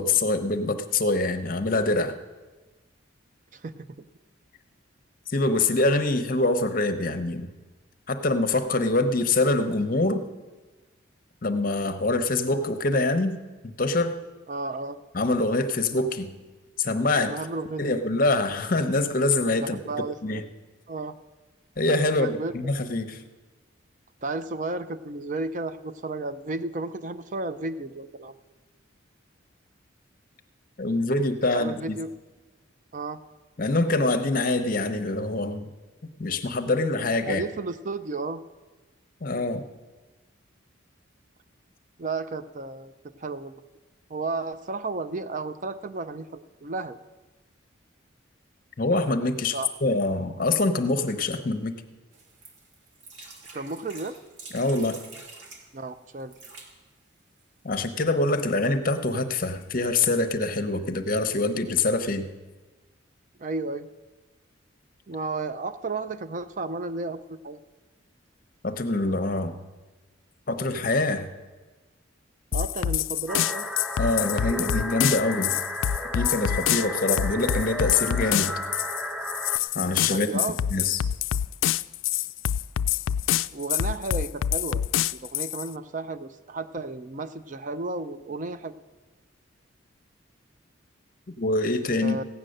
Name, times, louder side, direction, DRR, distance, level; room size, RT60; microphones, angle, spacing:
voice 1, 0.0-2.2 5.3-7.5 8.1-10.3 11.4-13.4 13.6-14.1 15.1-16.4 16.8-17.4 17.8-19.8 20.2-20.4 21.8-23.2 30.8-32.0 33.6-35.7 36.2-37.4 39.2-39.6 48.8-51.7 54.5-55.0 57.6-62.3 68.6-69.6 70.5-71.3 74.0-75.6 76.1-78.6 79.7-80.4 80.7-81.0 91.4-92.2, left 2 dB, 45° left, 8 dB, 0.8 m, -25 dB
voice 2, 3.5-4.1 14.5-15.0 17.3-18.0 19.6-20.4 20.9-21.2 22.2-22.5 24.2-28.3 31.5-32.1 32.9-33.2 37.2-38.4 42.0-42.9 43.2-43.5 44.1-47.0 49.5-49.7 53.5-54.2 55.7-56.3 63.4-63.9 65.1-67.6 72.5-73.7 80.1-80.6 83.5-84.8 85.1-88.7 92.0-92.2, right 3 dB, 40° right, 11 dB, 0.5 m, -33 dB
sound 1, 52.1-55.7 56.2-56.7 57.4-57.5 57.7-57.8, right 3 dB, 75° right, 2.2 m, -46 dB
sound 2, 72.5-85.7, left 11 dB, 80° left, 0.3 m, -26 dB
sound 3, 73.3-79.6, left 1 dB, 5° right, 0.7 m, -33 dB
15.5 x 9.0 x 6.5 m, 1.2 s
head